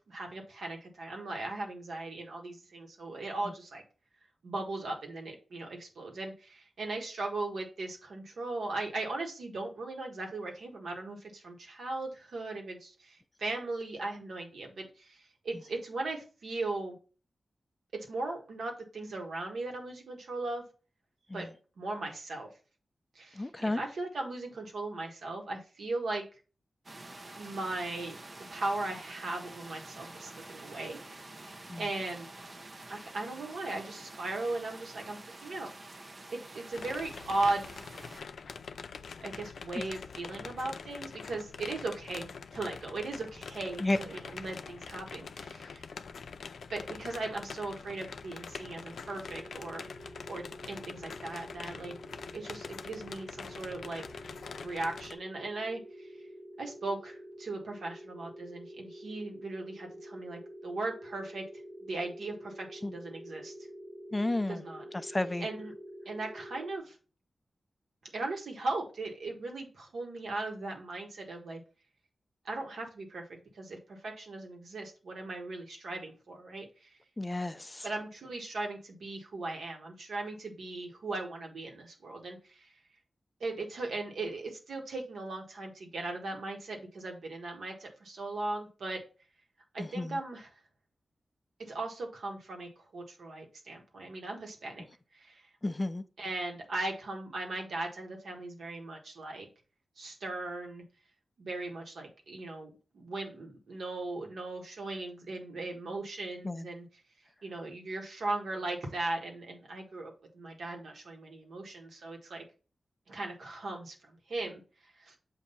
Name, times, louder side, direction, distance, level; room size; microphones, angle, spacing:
voice 1, 0.1-3.8 4.4-16.9 17.9-20.6 21.3-21.5 21.8-22.5 23.1-26.2 27.4-28.1 28.5-31.0 31.8-32.3 32.9-35.7 36.3-37.7 39.2-45.8 46.7-49.8 50.3-51.9 52.3-54.0 54.6-56.1 56.6-61.4 61.8-63.5 64.5-65.7 66.0-67.0 68.1-71.6 72.4-73.2 73.5-76.9 77.8-82.7 83.4-89.0 89.7-90.5 91.6-94.8 95.1-95.4 96.2-99.5 100.0-100.8 101.4-106.9 107.4-112.4 113.1-114.6 115.0-115.2, right 2 dB, 90° right, 1.5 m, -38 dB
voice 2, 23.4-23.8 31.7-31.8 39.8-39.9 43.8-44.0 62.8-62.9 64.1-64.6 65.0-65.5 77.2-77.9 89.8-90.2 95.6-96.0 106.4-106.7, left 2 dB, 25° left, 0.5 m, -32 dB
sound 1, 26.8-38.2, right 2 dB, 45° right, 0.7 m, -48 dB
sound 2, 36.7-55.1, left 5 dB, 90° left, 0.4 m, -44 dB
sound 3, 49.0-66.8, equal, 65° right, 1.4 m, -48 dB
7.2 x 2.6 x 5.5 m
cardioid pair, 65°, 0 cm